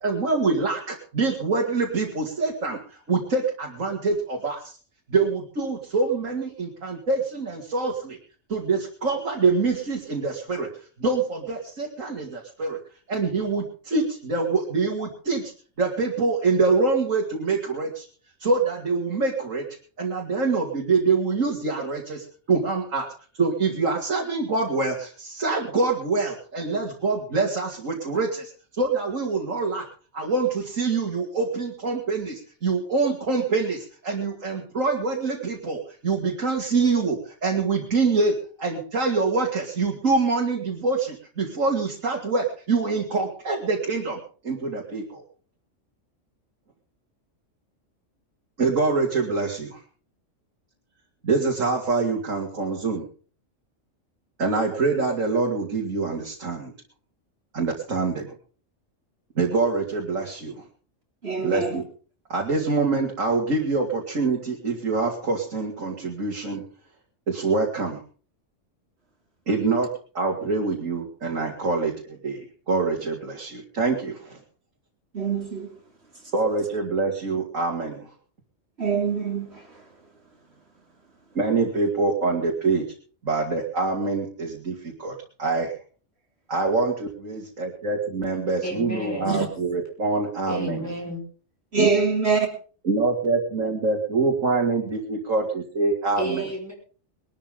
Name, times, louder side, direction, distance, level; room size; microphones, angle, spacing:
voice 1, 0.0-4.7 5.1-8.2 8.5-10.7 11.0-12.8 13.1-15.5 15.8-18.1 18.4-19.6 20.0-23.1 23.4-28.5 28.8-29.8 30.1-44.2 44.4-45.2 48.6-49.8 51.2-53.0 54.4-56.7 57.5-58.3 59.4-60.6 61.4-61.8 62.3-66.6 67.3-68.0 69.5-74.4 76.3-78.1 81.3-82.8 83.2-85.7 86.5-90.8 91.8-91.9 92.8-96.5, right 3 dB, 80° right, 2.8 m, -25 dB
voice 2, 61.2-61.8 75.1-75.7 78.8-79.7 89.2-89.5 91.7-92.5, right 5 dB, 55° right, 3.3 m, -24 dB
voice 3, 88.6-89.5 90.5-91.2 96.2-96.7, equal, 10° left, 5.9 m, -31 dB
21.5 x 13.0 x 3.8 m
omnidirectional pair, 1.3 m